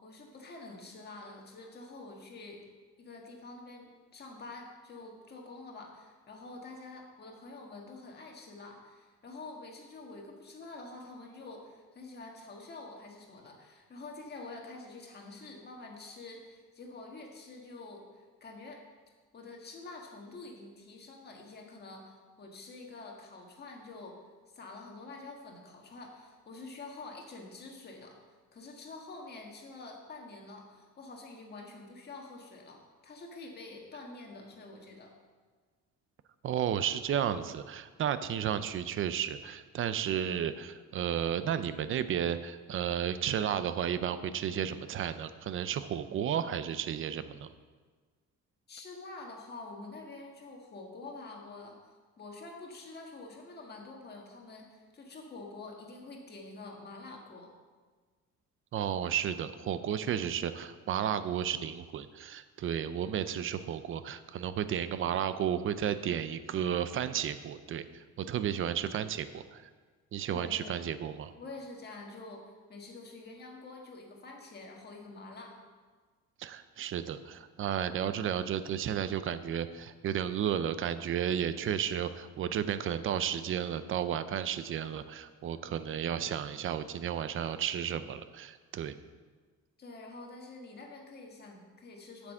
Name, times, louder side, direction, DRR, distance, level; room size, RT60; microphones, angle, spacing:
voice 1, 0.0-2.6 3.0-18.8 19.3-24.2 24.5-28.2 28.5-35.1 48.7-57.5 70.3-70.9 71.4-75.6 89.8-92.3, left 3 dB, 30° left, 0 dB, 1.5 m, -47 dB
voice 2, 36.4-47.5 58.7-69.6 70.1-71.3 76.4-89.0, right 9 dB, 40° right, 12 dB, 0.5 m, -33 dB
7.7 x 6.1 x 7.6 m, 1.4 s
cardioid pair, 175°, 33 cm